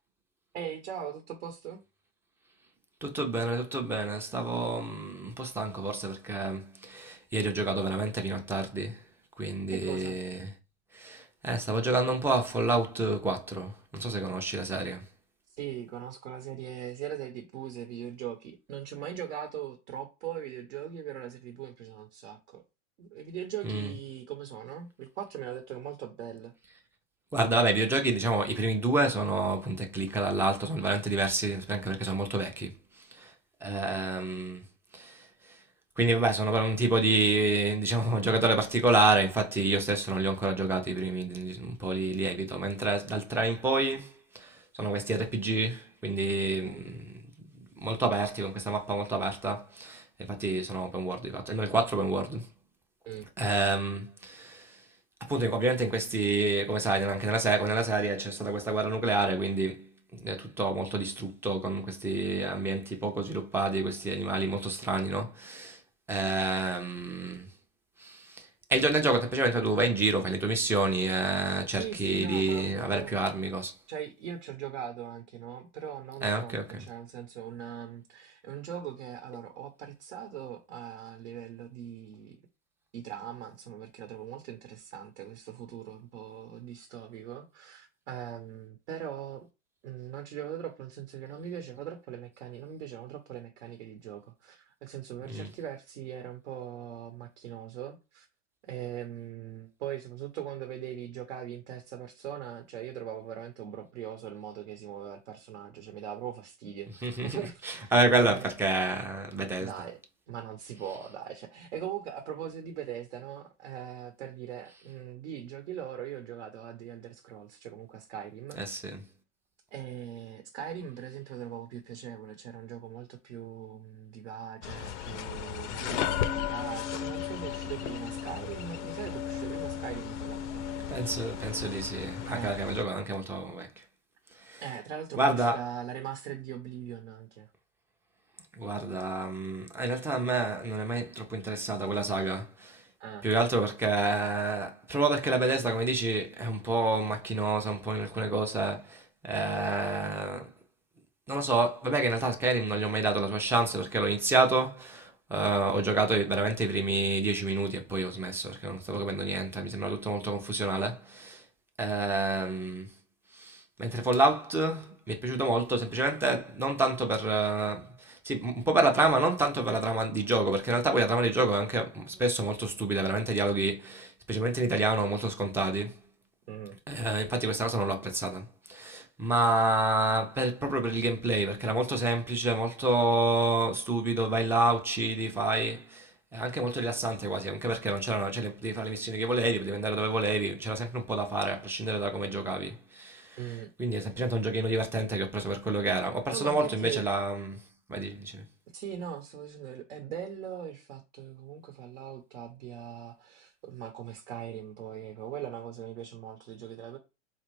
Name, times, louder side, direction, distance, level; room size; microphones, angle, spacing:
voice 1, 0.5-1.8 9.7-10.2 15.6-22.6 23.0-26.5 46.6-46.9 53.0-53.3 71.8-73.2 73.9-82.4 82.9-89.5 89.8-98.3 98.6-108.5 109.6-110.0 110.3-118.6 119.7-131.9 132.2-132.5 134.6-137.5 143.0-143.3 176.5-176.8 193.4-194.1 196.3-197.0 198.7-207.0, right 10 dB, 70° right, 0.8 m, -40 dB
voice 2, 3.0-9.0 9.4-10.5 10.9-15.1 23.7-23.9 27.3-33.3 33.6-34.6 34.9-35.6 36.0-47.2 47.8-52.5 53.4-54.8 55.3-65.8 66.1-67.5 68.0-73.7 76.2-76.6 95.3-95.5 107.0-107.4 107.6-109.7 118.6-118.8 130.9-133.8 134.4-134.6 135.2-135.6 138.6-142.8 143.2-150.5 151.3-161.4 161.8-162.9 163.3-176.0 176.9-193.4 193.8-197.6 197.9-198.4, right 2 dB, 5° right, 0.3 m, -29 dB
sound 1, 124.6-132.8, left 9 dB, 70° left, 0.5 m, -35 dB
4.2 x 2.4 x 3.0 m
hypercardioid pair, 105°, 37 cm